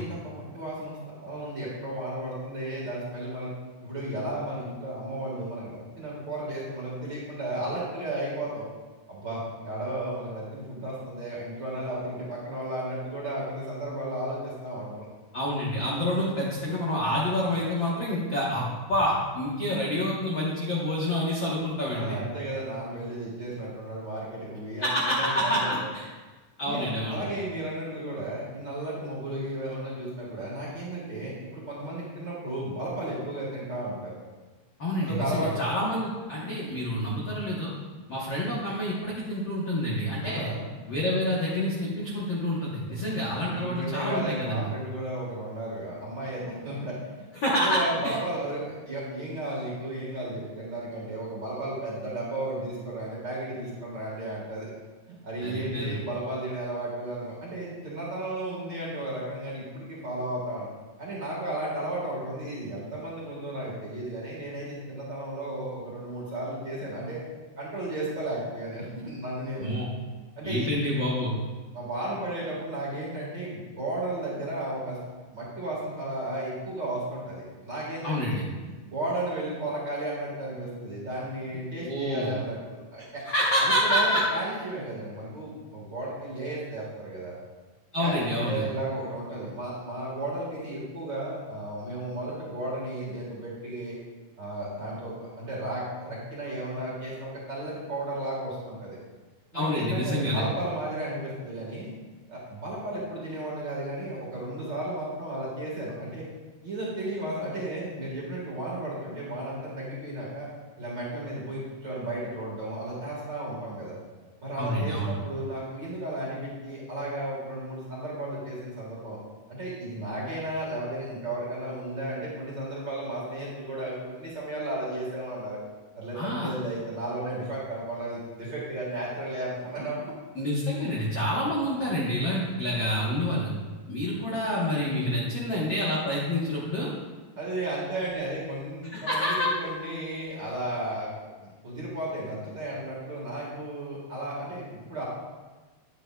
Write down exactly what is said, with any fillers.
చిన్న ఒక మట్టి వాసన వస్తా ఉంది. ఎక్కడో వాసన పడుతుంది. దాని స్మెల్ మనం ఇప్పుడు ఎలా మన ఇంట్లో అమ్మవాళ్ళు మనకు నచ్చిన కూర చేసి మనకు తెలియకుండా అలర్ట్‌గా అయిపోతాం. అబ్బా! ఎక్కడో మనకు నచ్చిన ఫుడ్ వస్తది. ఇంట్లోనా లేకపోతే ఇంటి పక్కనోళ్ళా అన్నట్టు కూడా కొన్ని సందర్భాల్లో ఆలోచిస్తా ఉంటాం. అవునండి. అందులోనూ ఖచ్చితంగా మనం ఆదివారం అయితే మాత్రం ఇంకా అబ్బా! ఇంకే రెడీ అవుతుంది మంచిగా భోజనం అనేసి ఆ! అనుకుంటామండి. అంతే కదా! నాన్న వెళ్లి తెచ్చేసినట్టున్నాడు మార్కెట్‌కి పోయి అనుకుంటాం. ఇగ అవునండి. అవును. అలాగే మీరన్నట్టు కూడా నల్లటి నువ్వులు ఇవేమన్నా చూసినా కూడా నాకేంటంటే ఇప్పుడు కొంతమంది తిన్నప్పుడు మొలకలు ఎక్కువగా తింటా ఉంటారు. అవునండి. అదొక నిజంగా అలవాటు. చాలా మంది అంటే మీరు నమ్ముతారో లేదో మా ఫ్రెండ్ ఒక అమ్మాయి ఇప్పటికి తింటూ ఉంటుందండి. అంటే అవునా? వేరే వేరే దగ్గర నుంచి తెప్పించుకొని తింటూ ఉంటుంది. నిజంగా అలాంటి అలవాట్లు నిజమే చాలా ఉంటాయి కదండీ! మా కదండీ! ఫ్రెండ్ కూడా ఒకరున్నారు. అమ్మాయి ఎక్కువగా బలపాలు ఎ ఏం కావాలి నీకు? ఏం కావాలి చెప్పు తినడానికంటే ఒక బలపాలు పెద్ద డబ్బా ఒకటి తీసుకురాండి. ప్యాకెట్ తీసుకొని రండి అంటది. అరే అదే ఏంటిది అదే. బలపాలు తినే అలవాటు అనుకో అంటే చిన్నతనంలో ఉంది అంటే ఒక రకంగాని ఇప్పటికి ఫాలో అవుతా ఉంటా. కానీ నాకు అలాంటి అలవాటు ఒకటుంది. ఇది ఎంతమందికి ఉందో నాకు తెలీదు గానీ నేనైతే చిన్నతనంలో ఒక రెండు, మూడు సార్లు చేశాను. అంటే కంట్రోల్ చేసుకోలేకపోయాను నేను. నన్ను నేను. అమ్మో! అంటే ఈ ఏంటండి బాబు! ఆ వాన పడేటప్పుడు నాకేంటంటే గోడల దగ్గర ఒక మట్టి వాసన చాలా ఎక్కువగా వస్తుంటది. నాకేంటంటే అవునండి. గోడలు వెళ్లి కొరకాలి అన్నట్టు అనిపిస్తది. దాన్ని టేస్ట్ చేయాలి ఓహ్! అన్నట్టు. అంటే అది కూడా కాలుష్యమే కదండీ! మనకు గోడకి లేయర్స్ ఏస్తారు కదా! అవునండి. కాల్షియం అవును. లేయర్ లాగా ఒకటుంటది. మా మా గోడలకైతే ఎక్కువగా ఆహ్, మేము మొదట గోడని దీన్ని పెట్టి ఆహ్, దాంట్లో అంటే రా రక్కిన ఏమన్నా చేసిన ఒక తెల్లటి పౌడర్ లాగా వస్తుంటది. అవునండి. నాకేంటంటే అది నిజంగానే. బలపాల మాదిరే అనిపిస్తది గానీ ఆహ్, బలపాలు ఎప్పుడు తినేవాడిని కాదు గానీ ఒక రెండు సార్లు మాత్రం అలా చేశాను. అంటే ఏదో తెలియని వాసన అంటే మీరు చెప్పినట్టు వాన పడుతుంటే వానంతా తగ్గిపోయినాక ఇలా మెట్ల మీద పోయి కూర్చొని బయట చూడడం అలా చేస్తా ఉంటాం కదా! మరి అలా అవునండి. అవును. చేసినప్పుడు నాకు ఎందుకు అలా అనిపించి అలాగా ఒక రెండు, మూడు సందర్భాల్లో చేసిన సందర్భం. అంటే ఇది నాకేనా లేకపోతే ఇంకెవరికైనా ఉందా అంటే కొన్ని సందర్భాల్లో మా స్నేహితులు కూడా కొన్ని సమయాల్లో అలా చేశాను అన్నారు. సర్లే ఆ! తప్పులేదులే నాలోనే డిఫెక్ట్ అనుకున్నాను. డిఫెక్ట్ కాదు నేచురలే అనుకున్నాను. నిజంగానండి. చాలా మందుంటారండి ఇలా ఇలాగా ఉన్నవాళ్ళు. మీరు కూడా మరి మీకు నచ్చిందండి అలా ప్రయత్నించినప్పుడు? అది అంతే అండి. అది కొంతమందికి కొన్ని అలా కుదిరిపోతాయి. నచ్చుతాయి అన్నట్టు నాకు అలా అంటే ఇప్పుడు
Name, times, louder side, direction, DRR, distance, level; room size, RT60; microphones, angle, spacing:
voice 1, 0.0-3.5 3.8-8.6 9.1-15.1 19.6-19.7 21.8-25.8 26.6-34.1 35.0-35.5 40.2-40.6 43.5-54.7 55.1-60.7 61.0-67.2 67.6-69.7 70.3-70.7 71.7-75.0 75.3-82.6 82.9-83.2 83.6-87.3 88.0-93.9 94.4-99.0 99.5-101.9 102.3-106.3 106.6-110.5 110.8-114.0 114.4-119.2 119.5-125.6 125.9-130.1 137.3-141.1 141.4-145.0, right 1 dB, 45° right, -6 dB, 1.7 m, -34 dB
voice 2, 15.3-22.2 24.8-26.0 26.6-27.2 34.8-37.7 38.1-40.5 40.9-44.6 47.3-48.2 55.4-55.9 69.6-69.9 70.4-71.3 78.0-78.4 81.8-82.3 83.2-84.2 87.9-88.6 99.5-100.4 114.6-115.1 126.1-126.5 130.3-133.5 133.9-136.9 138.9-139.5, left 1 dB, 65° left, -5 dB, 1.2 m, -28 dB
9.6 x 9.1 x 2.3 m, 1.3 s
omnidirectional pair, 3.9 m